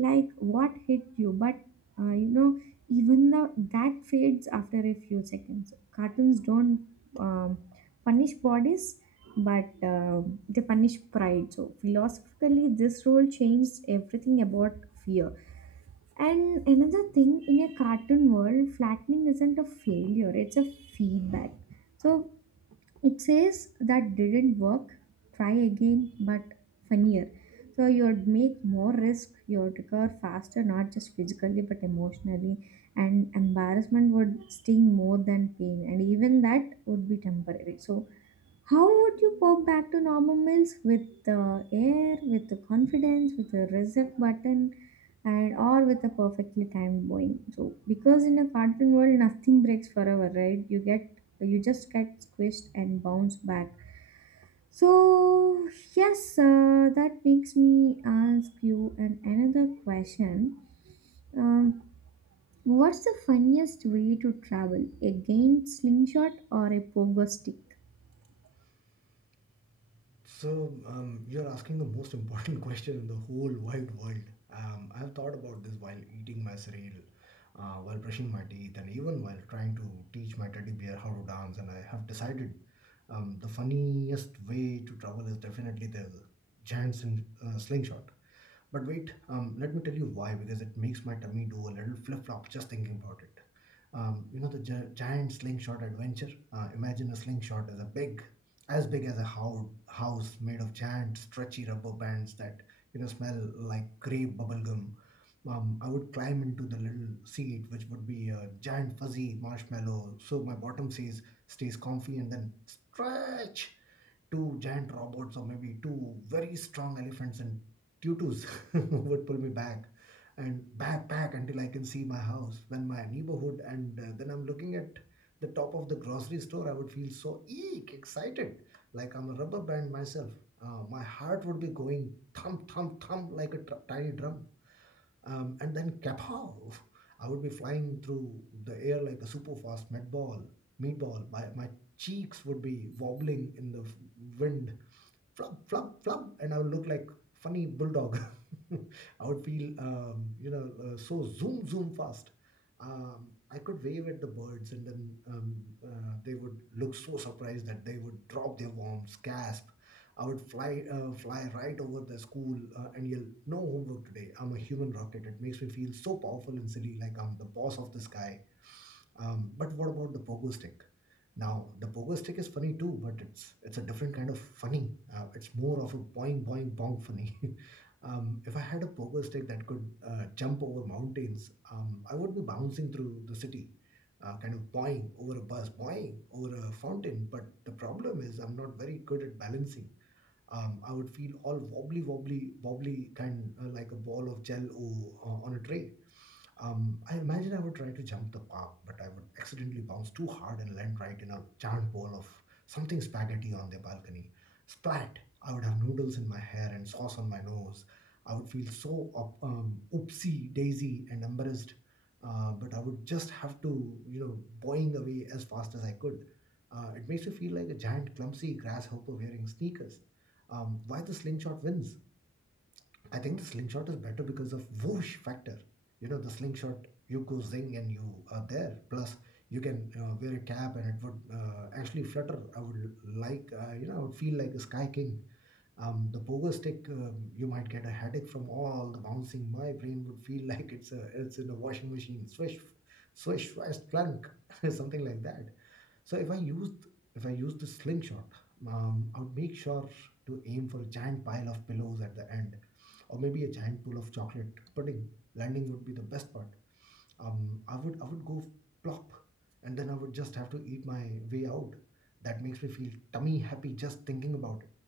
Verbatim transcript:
like what hit you, but uh, you know even the that fades after a few seconds. Cartoons don't um, punish bodies, but uh, they punish pride. So philosophically this role changed everything about fear. And another thing, in a cartoon world, flattening isn't a failure, it's a feedback. So it says that didn't work, try again, but funnier. So you'd make more risk, you'd recover faster, not just physically but emotionally, and embarrassment would sting more than pain, and even that would be temporary. So how would you pop back to normal meals with the air, with the confidence, with the reset button, and or with a perfectly timed Boeing? So because in a cartoon world, nothing breaks forever, right? You get you just get squished and bounce back. So yes, uh, that makes me ask you an another question. Um, what's the funniest way to travel? A gained slingshot or a pogo stick? So, um, you're asking the most important question in the whole wide world. Um, I've thought about this while eating my cereal, uh, while brushing my teeth, and even while trying to teach my teddy bear how to dance. And I have decided um, the funniest way to travel is definitely the giant sling, uh, slingshot. But wait, um, let me tell you why, because it makes my tummy do a little flip flop just thinking about it. Um, you know, the gi- giant slingshot adventure. Uh, imagine a slingshot as a big, as big as a hou- house made of giant, stretchy rubber bands that you know smell like grape bubblegum. Um, I would climb into the little seat, which would be a giant fuzzy marshmallow, so my bottom stays stays comfy, and then stretch two giant robots or maybe two very strong elephants and tutus would pull me back and back back until I can see my house, when my neighborhood, and uh, then I'm looking at the top of the grocery store. I would feel so eek excited, like I'm a rubber band myself. Uh, my heart would be going thump thump thump like a tr- tiny drum, um, and then kapow! I would be flying through the air like a super fast meatball. Meatball. My my cheeks would be wobbling in the f- wind, flub flub flub, and I would look like funny bulldog. I would feel um, you know uh, so zoom zoom fast. Um, I could wave at the birds, and then um, uh, they would look so surprised that they would drop their worms, gasp. I would fly, uh, fly right over the school uh, and yell, "No homework today." I'm a human rocket. It makes me feel so powerful and silly, like I'm the boss of the sky. Um, but what about the pogo stick? Now, the pogo stick is funny too, but it's it's a different kind of funny. Uh, it's more of a boing boing bong funny. um, if I had a pogo stick that could uh, jump over mountains, um, I would be bouncing through the city, uh, kind of boing over a bus, boing over a fountain. But the problem is, I'm not very good at balancing. Um, I would feel all wobbly, wobbly, wobbly, kind uh, like a ball of gel o- uh, on a tray. Um, I imagine I would try to jump the park, but I would accidentally bounce too hard and land right in a giant bowl of something spaghetti on their balcony. Splat! I would have noodles in my hair and sauce on my nose. I would feel so up, um, oopsie daisy and embarrassed, uh, but I would just have to, you know, boing away as fast as I could. Uh, it makes me feel like a giant, clumsy grasshopper wearing sneakers. Um, why the slingshot wins? I think the slingshot is better because of whoosh factor. You know, the slingshot, you go zing and you are there. Plus, you can uh, wear a cap and it would uh, actually flutter. I would like, uh, you know, I would feel like a sky king. Um, the pogo stick, um, you might get a headache from all the bouncing. My brain would feel like it's a it's in a washing machine. Swish, swish, swish, clunk, something like that. So if I used if I used the slingshot, um, I would make sure to aim for a giant pile of pillows at the end, or maybe a giant pool of chocolate pudding. Landing would be the best part. Um, I would I would go plop, and then I would just have to eat my way out. That makes me feel tummy happy just thinking about it.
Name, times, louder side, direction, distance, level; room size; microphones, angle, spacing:
voice 1, 0.0-1.6 2.0-2.6 2.9-5.6 6.0-6.8 7.1-7.6 8.1-8.9 9.3-14.7 15.1-15.3 16.2-21.5 22.0-22.3 23.0-24.8 25.4-26.4 26.9-32.6 33.0-38.0 38.7-44.7 45.2-51.0 51.4-52.1 52.4-54.2 54.7-60.5 61.3-61.7 62.7-67.5, right 7 dB, 75° right, 0.3 m, -25 dB
voice 2, 70.2-86.2 86.7-88.0 88.3-93.1 93.6-98.3 98.7-111.3 111.6-117.6 118.0-124.9 125.4-130.3 130.6-132.1 132.3-140.5 140.8-141.7 142.0-145.1 145.4-147.1 147.4-148.4 148.7-152.2 152.8-168.4 168.6-170.7 171.4-183.7 184.2-189.9 190.5-195.9 196.1-204.6 204.8-205.1 205.4-211.7 212.2-216.2 216.7-220.0 220.5-221.9 223.1-225.6 226.0-226.8 227.1-235.2 235.4-242.6 242.9-244.2 244.5-246.7 247.1-254.5 254.8-255.0 255.3-256.5 256.8-258.5 258.8-259.2 259.6-261.7 262.2-264.6, right 2 dB, 45° right, 0.7 m, -37 dB
8.1 x 6.0 x 4.8 m
head